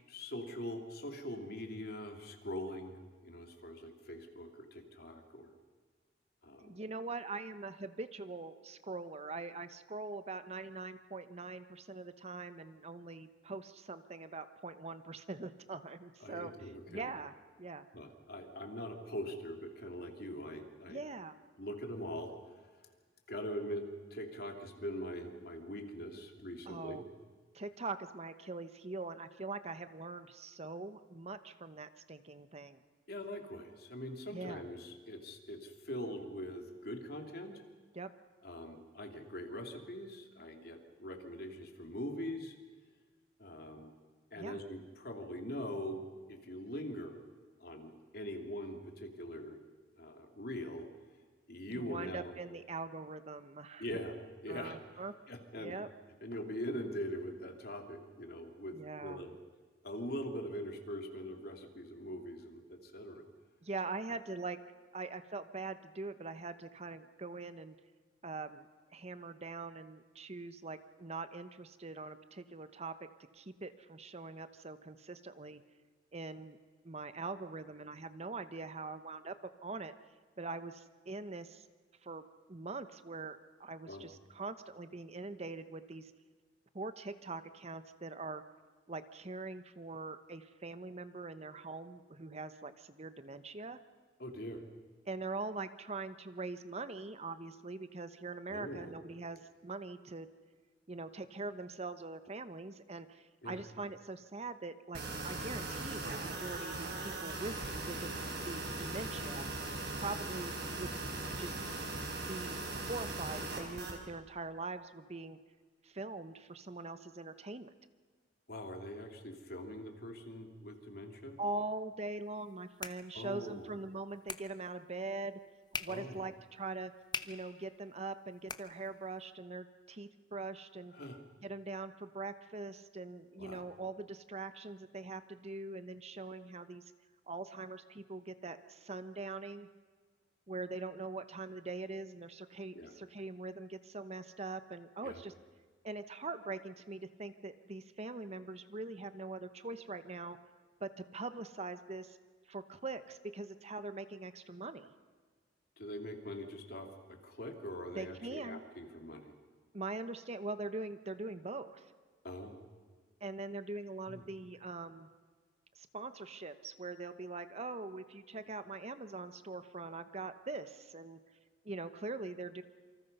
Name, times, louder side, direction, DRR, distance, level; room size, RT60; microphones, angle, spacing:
voice 1, 0.1-5.5 6.4-6.7 16.2-17.1 17.9-21.0 21.6-22.3 23.3-23.8 24.1-27.0 33.1-37.6 38.4-42.5 43.4-43.9 44.3-47.2 47.6-49.6 50.0-50.9 51.5-52.4 53.8-54.1 54.4-54.8 55.3-55.7 56.2-59.4 59.8-63.3 83.8-84.1 94.2-94.6 98.5-98.9 103.4-103.6 118.5-121.4 123.1-123.7 125.9-126.2 130.9-131.2 133.4-133.6 142.7-142.9 145.0-145.2 155.8-159.3 162.2-162.6 164.0-164.2, equal, 60° left, 4 dB, 2.9 m, -43 dB
voice 2, 6.6-17.3 17.6-17.9 20.9-21.4 26.7-27.1 27.5-32.8 34.3-34.6 37.9-38.1 44.3-44.6 51.7-53.9 54.5-55.1 55.5-55.9 58.7-59.3 63.6-64.6 64.9-67.7 68.2-68.7 68.9-72.9 73.3-75.6 76.1-76.6 76.8-79.3 79.6-79.9 80.4-81.7 82.0-86.1 86.7-88.4 88.9-93.8 95.1-100.3 100.9-108.1 108.4-109.5 110.0-111.0 111.4-111.5 112.1-115.4 115.8-117.7 121.4-125.4 125.8-126.9 127.2-130.9 131.4-136.8 137.3-139.7 140.5-145.3 145.8-150.4 150.8-152.2 152.5-154.9 157.9-158.6 159.7-161.9 163.2-165.1 165.8-171.2 171.6-172.6, right 3 dB, 35° right, 12 dB, 1.0 m, -43 dB
sound 1, 104.9-114.0, right 2 dB, 65° right, 4.7 m, -39 dB
sound 2, 122.3-129.3, left 5 dB, 25° left, 1.1 m, -47 dB
27.5 x 25.5 x 5.5 m, 1.5 s
head